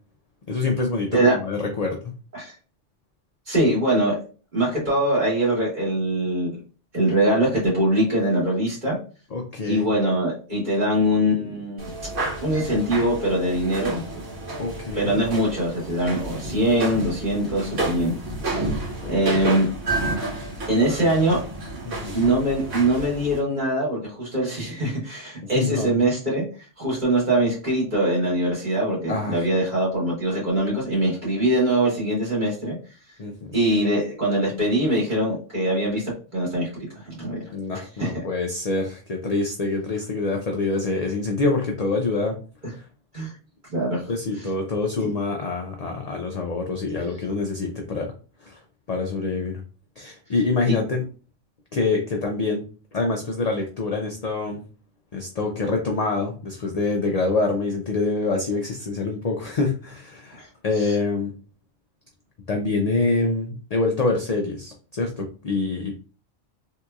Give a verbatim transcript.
Eso siempre es bonito como Era- de recuerdo. sí, bueno, más que todo ahí el, re- el, el regalo es que te publiquen en la revista Ok, y bueno, y te dan un, un incentivo, pero de dinero, pero no es ok. mucho, o sea, te dan o cien, doscientos o quinientos. Eh, en ese año no me, no me dieron nada porque justo el si- ese No. semestre justo no estaba inscrito en la universidad porque lo Ah, había dejado por motivos económicos y me inscribí de nuevo el siguiente semestre ujú. y de- cuando les pedí me dijeron que habían visto que no estaba inscrito y no me dieron. No, no puede ser. Qué triste, qué triste que te haya perdido ese, ese incentivo porque todo ayuda. Claro. Pues sí, todo, todo Y, suma a, a- a los ahorros y a lo que uno necesite para, para sobrevivir. Y y imagínate que, que también, además pues de la lectura en esto, esto que he retomado después de, de graduarme y sentir de vacío existencial un poco, em, también he, he vuelto a ver series, ¿cierto? Y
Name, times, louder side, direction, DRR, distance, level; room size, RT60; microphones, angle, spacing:
voice 1, 0.5-2.1 9.3-9.9 14.6-15.2 19.0-19.1 20.9-21.0 21.8-22.3 25.4-25.9 29.1-29.5 33.2-33.6 37.5-42.4 42.7-42.8 43.1-43.2 44.1-48.1 48.4-48.6 48.9-49.6 50.0-51.0 51.7-52.6 52.9-54.6 55.1-61.3 62.5-66.0, left 3 dB, 65° left, 2 dB, 0.4 m, -26 dB
voice 2, 3.5-4.2 4.5-6.6 6.9-9.0 9.7-11.9 12.4-14.0 14.9-18.1 18.5-19.7 20.7-21.4 22.1-26.5 26.8-32.8 33.5-37.4 37.8-38.1 43.1-43.3 43.7-44.1 45.0-45.1 50.7-50.8 60.4-60.5 60.9-61.0, right 1 dB, 40° right, -6 dB, 2.0 m, -23 dB
sound 1, 11.8-23.4, right 2 dB, 75° right, 1.7 m, -31 dB
3.6 x 2.8 x 2.3 m, 0.37 s
omnidirectional pair, 1.3 m